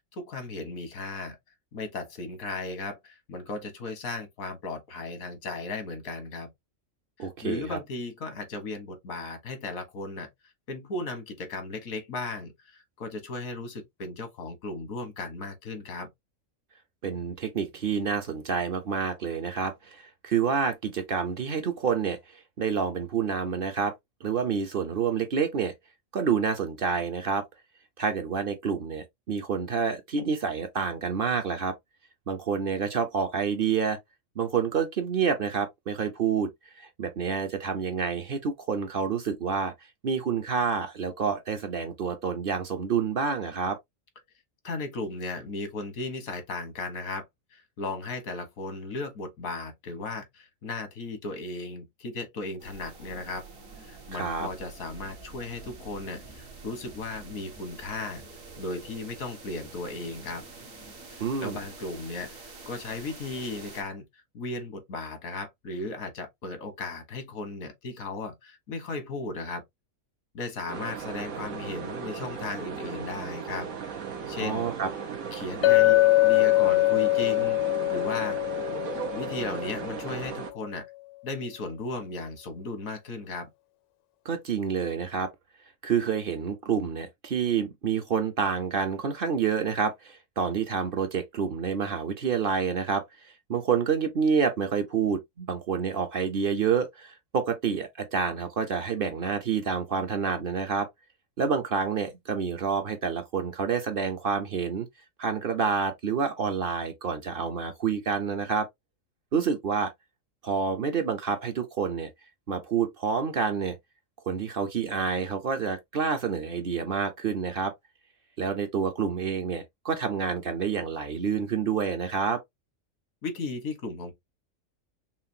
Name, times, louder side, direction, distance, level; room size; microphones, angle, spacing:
voice 1, 0.1-1.4 1.7-6.5 7.2-10.3 10.7-16.1 44.6-47.2 47.5-53.4 53.8-58.2 58.6-60.4 61.1-64.0 64.3-69.6 70.3-73.9 74.3-74.7 75.3-77.6 77.9-78.7 79.1-80.8 81.2-83.5 123.2-124.1, left 3 dB, 85° left, 1.6 m, -36 dB
voice 2, 7.2-7.8 17.0-23.9 24.2-25.7 26.1-27.4 28.0-31.8 32.3-34.0 34.4-36.5 36.7-39.7 40.0-43.8 54.1-54.5 61.2-61.6 74.4-74.9 84.2-85.3 85.8-93.0 93.5-100.9 101.4-104.9 105.2-108.7 109.3-109.9 110.4-112.1 112.5-113.8 114.3-117.7 118.4-122.4, right 6 dB, 50° right, 0.8 m, -28 dB
sound 1, 52.6-63.8, right 3 dB, 75° right, 1.7 m, -47 dB
Kiyevsky railway station passengers get off the train, 70.7-80.5, right 6 dB, 90° right, 1.5 m, -36 dB
Chink clink, 75.6-80.1, left 19 dB, 70° left, 0.8 m, -23 dB
5.7 x 2.4 x 2.7 m
omnidirectional pair, 1.4 m